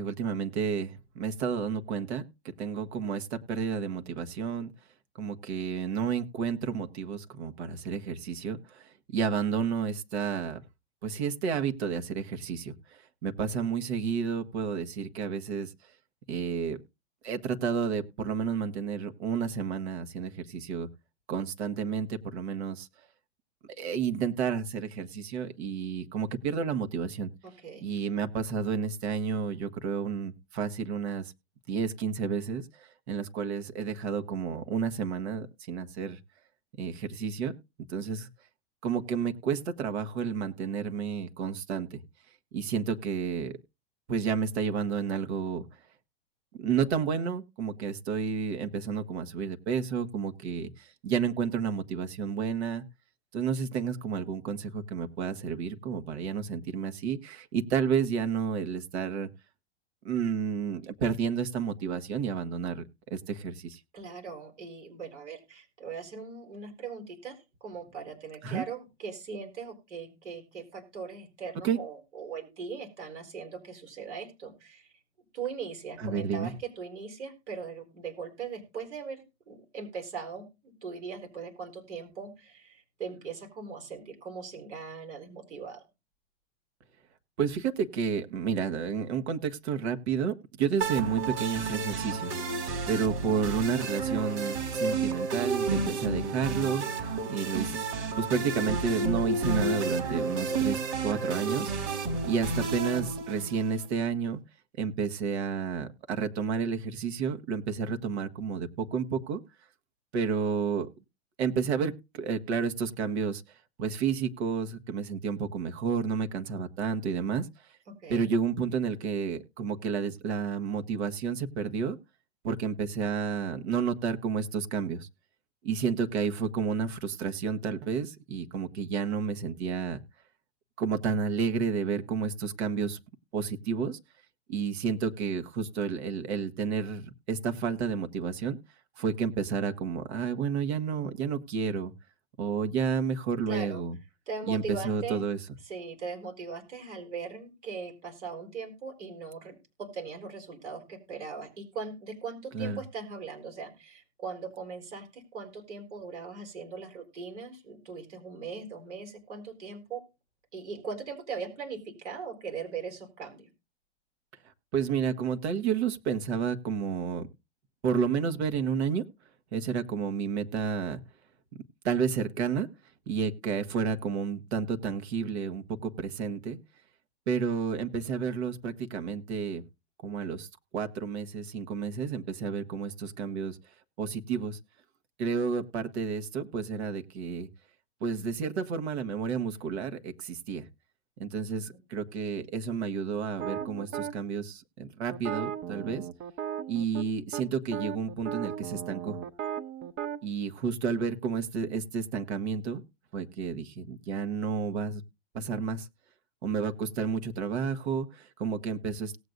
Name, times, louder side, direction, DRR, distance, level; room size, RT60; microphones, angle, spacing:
voice 1, 0.0-4.7 5.2-10.6 11.0-12.7 13.2-15.7 16.3-16.8 17.2-20.9 21.3-22.9 23.8-27.3 27.8-31.3 31.7-36.2 36.8-37.5 37.9-38.3 38.8-42.0 42.5-43.6 44.1-45.6 46.6-52.8 53.3-59.3 60.0-63.8 68.4-68.6 71.6-71.8 76.0-76.5 87.4-92.3 92.9-97.8 98.2-104.4 104.8-109.4 110.1-110.9 111.4-113.4 113.8-117.5 118.1-122.0 122.4-125.1 125.6-130.0 130.8-133.0 133.3-134.0 134.5-138.6 139.0-141.9 142.4-144.0 144.5-145.4 152.5-152.8 164.7-167.3 167.8-169.0 169.5-171.0 171.8-172.7 173.1-176.6 177.3-179.6 180.0-180.5 180.7-183.6 184.0-184.6 185.2-187.5 188.0-190.6 191.2-196.0 196.7-199.2 200.2-202.8 203.1-205.0 205.3-205.9 206.4-209.2, right 6 dB, 70° right, 7 dB, 1.5 m, -31 dB
voice 2, 27.4-27.9 63.9-74.9 75.3-85.8 117.9-118.3 143.5-143.8 144.3-145.2 145.7-160.0 160.5-163.5 191.7-191.8, right 5 dB, 85° right, 3 dB, 4.2 m, -40 dB
sound 1, 90.8-103.8, right 3 dB, 50° right, 3.1 m, -31 dB
sound 2, 193.4-194.1 195.1-197.1 197.3-197.4 197.7-200.2, right 10 dB, 30° right, 0.8 m, -36 dB
18.0 x 8.1 x 2.6 m, 0.26 s
hypercardioid pair, 115°, 34 cm